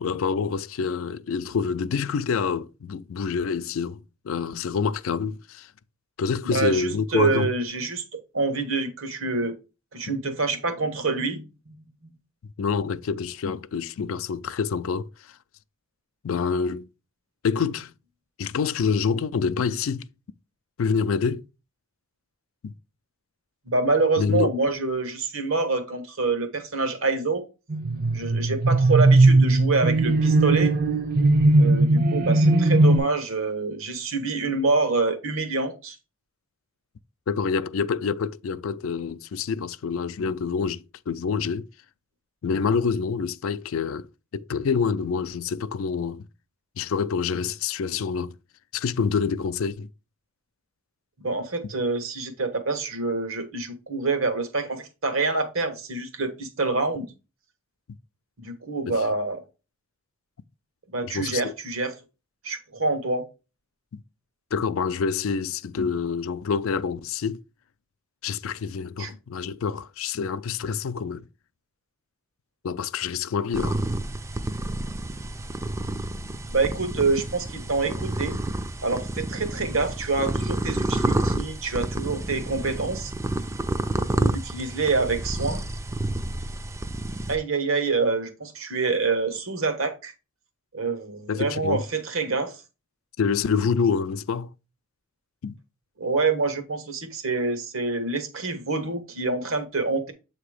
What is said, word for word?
Ouais, apparemment parce qu'il trouve des difficultés à bou- bouger ici, hein. Euh, c'est remarquable. Peut-être que Bah, c'est une juste, occasion. euh, j'ai juste envie de, que tu, que tu ne te fâches pas contre lui. Non, non, t'inquiète, je suis, un- je suis une personne très sympa. Ben, je- écoute, je pense que je- j'entends des pas ici. Tu peux venir m'aider? Bah, Mais malheureusement, non. moi, je, je suis mort contre le personnage Aizo. Je n'ai pas trop l'habitude de jouer avec le pistolet. Euh, du coup, bah, c'est très dommage. Euh, j'ai subi une mort euh, humiliante. D'accord, il n'y a, y a pas, y a pas, de- y a pas de souci parce que là, je viens de venger, de venger. Mais malheureusement, le Spike euh, est très loin de moi. Je ne sais pas comment je ferais pour gérer cette situation-là. Est-ce que je peux me donner des conseils? Bon, en fait, euh, si j'étais à ta place, je, je, je courrais vers le spike. En fait, tu n'as rien à perdre, c'est juste le pistol round. Du coup, bah, bah, Je tu pense que gères, c'est... tu gères. Je crois en toi. D'accord, ben, je vais essayer de genre, planter la bombe ici. J'espère qu'il ne vient pas. Tu- Ouais, j'ai peur. C'est un peu stressant quand même. Là, parce que je risque ma vie, là. Bah écoute, euh, je pense qu'ils t'ont écouté. Alors fais très très gaffe, tu as toujours tes utilities, tu as toujours tes compétences. Utilise-les avec soin. Aïe aïe aïe, euh, je pense que tu es euh, sous attaque. Euh, Vraiment, Effectivement. fais très gaffe. C'est le, c'est le voodoo, hein, n'est-ce pas? Ouais, moi je pense aussi que c'est c'est l'esprit vaudou qui est en train de te hanter.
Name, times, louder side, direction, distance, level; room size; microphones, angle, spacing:
voice 1, 0.0-5.7 6.2-7.5 12.6-15.1 16.2-16.9 17.4-17.9 18.4-20.1 20.8-21.4 22.6-22.7 24.2-24.5 37.3-41.7 42.4-44.1 44.3-46.2 46.8-48.3 48.7-49.9 58.9-59.0 61.1-61.5 63.9-64.0 64.5-67.4 68.2-71.3 72.6-73.8 91.3-91.8 93.2-94.5 95.4-95.6, left 5 dB, 75° left, 0.4 m, -27 dB
voice 2, 6.5-8.0 8.3-9.5 9.9-11.4 23.7-27.4 28.1-30.7 31.6-36.0 51.2-57.1 58.4-59.4 60.9-61.9 62.4-63.2 69.0-69.1 76.5-78.4 78.8-83.1 84.0-85.6 87.3-90.1 90.7-92.5 96.0-100.1, right 3 dB, 80° right, 1.2 m, -26 dB
sound 1, 27.7-33.0, right 2 dB, 50° right, 0.7 m, -18 dB
sound 2, 73.5-87.4, right 1 dB, 15° right, 0.3 m, -29 dB
7.8 x 2.9 x 4.8 m
head